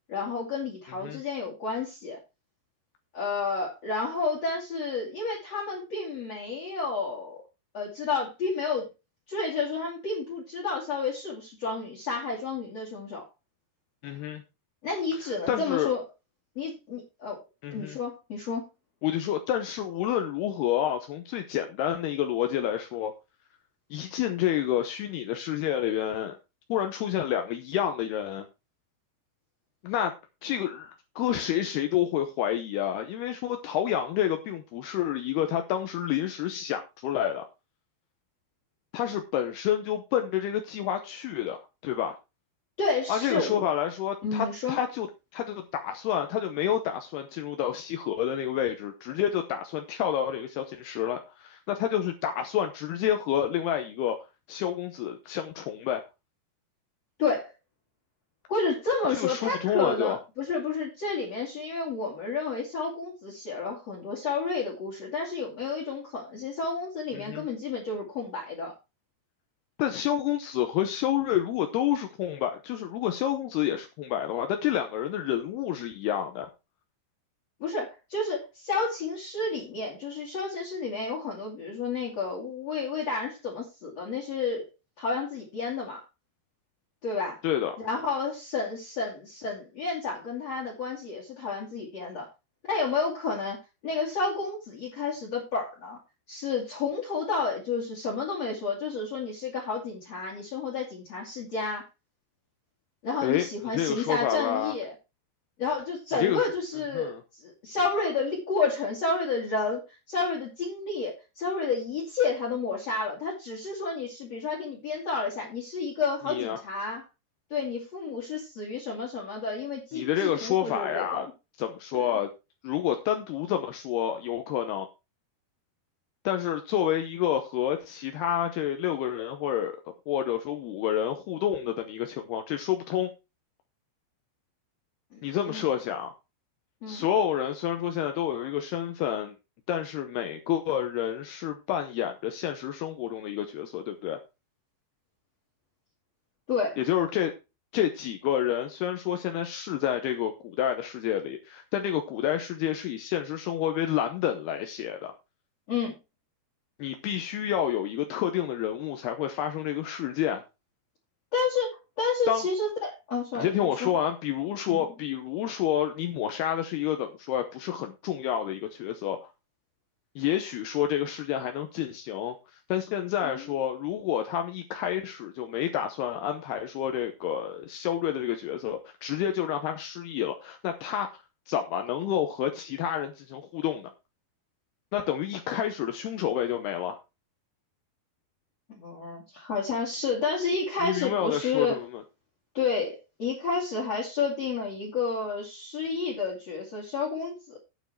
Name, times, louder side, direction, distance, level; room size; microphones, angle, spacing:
voice 1, 0.1-2.2 3.1-7.4 7.7-8.9 9.3-13.2 14.8-16.0 16.6-17.4 17.7-18.7 42.8-43.6 44.2-44.8 57.2-57.5 58.5-68.7 77.6-84.7 85.0-86.0 87.0-87.4 87.8-92.3 92.7-93.6 93.8-96.0 96.3-101.9 103.0-104.9 105.6-107.1 107.4-117.0 117.5-121.2 121.9-122.0 135.1-135.2 135.5-135.6 136.8-137.1 146.5-146.8 155.7-155.9 161.3-163.9 164.7-164.9 173.2-173.4 188.8-191.8 192.5-197.6, left 4 dB, 45° left, 3.1 m, -30 dB
voice 2, 14.0-14.4 15.5-15.9 17.6-18.0 19.0-23.1 23.9-26.4 26.7-28.5 29.8-30.1 30.4-37.4 38.9-42.2 43.1-45.1 45.3-54.2 54.5-56.0 59.2-60.2 67.1-67.5 69.8-76.5 87.4-87.7 103.2-104.7 106.2-106.5 106.9-107.2 116.3-116.6 119.9-121.3 121.6-122.3 122.6-124.9 126.2-129.8 130.1-133.1 135.2-136.1 136.9-139.3 139.7-144.2 146.8-147.3 147.7-155.1 156.8-160.4 162.3-162.4 163.3-169.3 170.2-172.4 172.7-181.1 181.5-183.9 184.9-187.0 190.8-192.0, left 11 dB, 75° left, 2.7 m, -29 dB
9.3 x 8.8 x 4.6 m
omnidirectional pair, 5.0 m